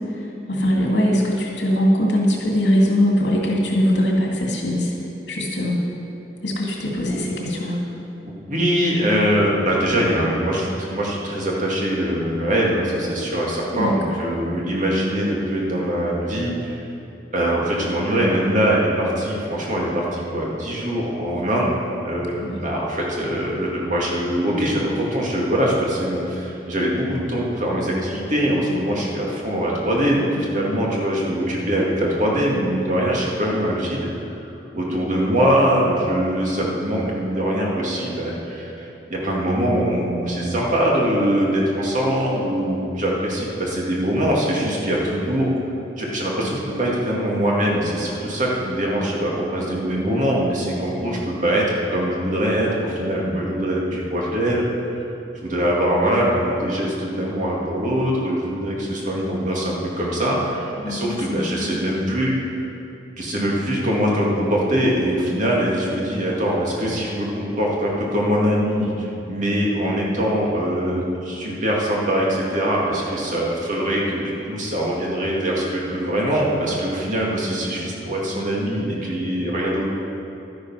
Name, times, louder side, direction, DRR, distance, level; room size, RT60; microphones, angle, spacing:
voice 1, 0.5-4.9 5.3-5.8 6.4-7.8 13.7-14.0 22.4-22.6 56.0-56.2 60.8-62.1, equal, 85° left, -1 dB, 2.3 m, -21 dB
voice 2, 8.2-16.8 17.3-34.1 34.7-45.5 46.0-54.7 55.4-62.3 63.2-79.9, equal, 45° right, -3 dB, 2.3 m, -22 dB
12.0 x 9.4 x 5.7 m, 2.9 s
head